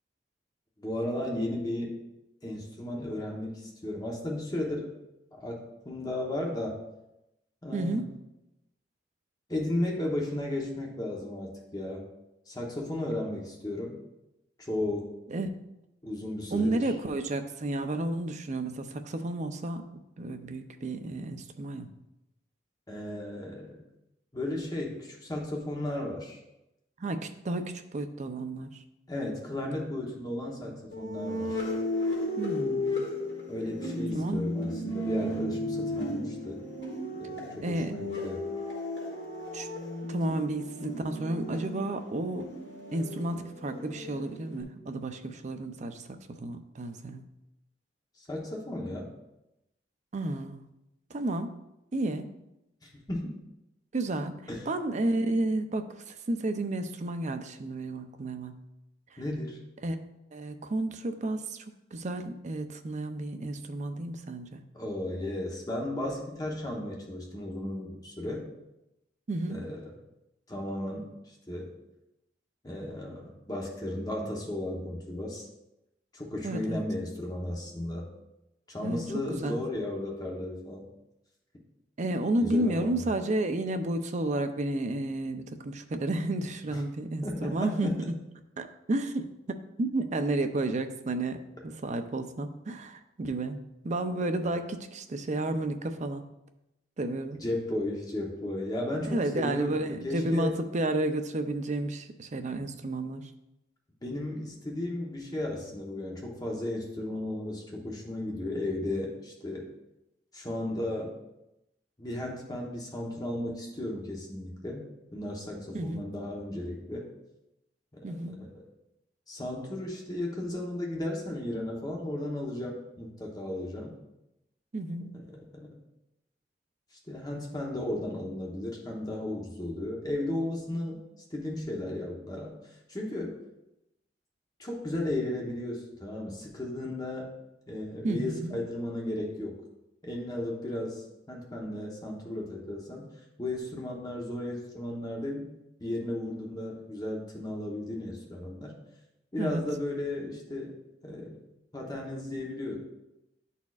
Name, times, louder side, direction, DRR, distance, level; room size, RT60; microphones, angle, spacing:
voice 1, 0.8-1.9 2.4-4.9 5.3-6.8 7.6-8.0 9.5-12.1 12.5-14.0 14.6-15.1 16.0-16.8 22.9-23.8 24.3-26.4 29.1-31.6 33.5-36.6 37.2-38.4 48.2-49.1 52.8-53.3 54.5-54.6 59.2-59.6 64.7-68.5 69.5-69.9 70.5-71.7 72.6-75.5 76.1-78.1 78.7-80.9 82.4-83.0 86.7-86.8 87.2-88.0 97.3-100.6 104.0-109.7 110.3-111.1 112.0-114.8 115.1-117.1 117.9-118.6 119.3-124.0 125.1-125.7 127.1-131.0 131.3-132.5 132.9-133.4 134.6-137.3 137.7-139.6 140.0-141.0 141.3-143.1 143.4-145.5 145.8-148.7 149.3-150.8 151.0-151.4 151.7-152.8, left 1 dB, 20° left, -1 dB, 0.9 m, -35 dB
voice 2, 7.7-8.1 15.3-15.5 16.5-19.9 20.2-21.9 27.0-28.8 32.4-33.1 34.1-34.4 37.6-38.0 39.5-39.7 40.1-42.5 42.9-46.0 46.3-47.2 50.1-50.6 51.1-51.6 51.9-52.3 53.9-58.5 59.8-60.0 60.3-61.6 61.9-64.6 69.3-69.6 76.4-76.8 78.8-79.1 79.4-79.6 82.0-87.9 88.6-96.2 97.0-97.4 99.1-103.3 115.7-116.0 118.0-118.4 124.7-125.2 138.0-138.6 149.4-149.6, right 2 dB, 40° right, 8 dB, 0.5 m, -32 dB
sound 1, 30.9-44.6, left 1 dB, 65° left, 2.0 m, -34 dB
10.5 x 4.2 x 2.4 m, 0.90 s
head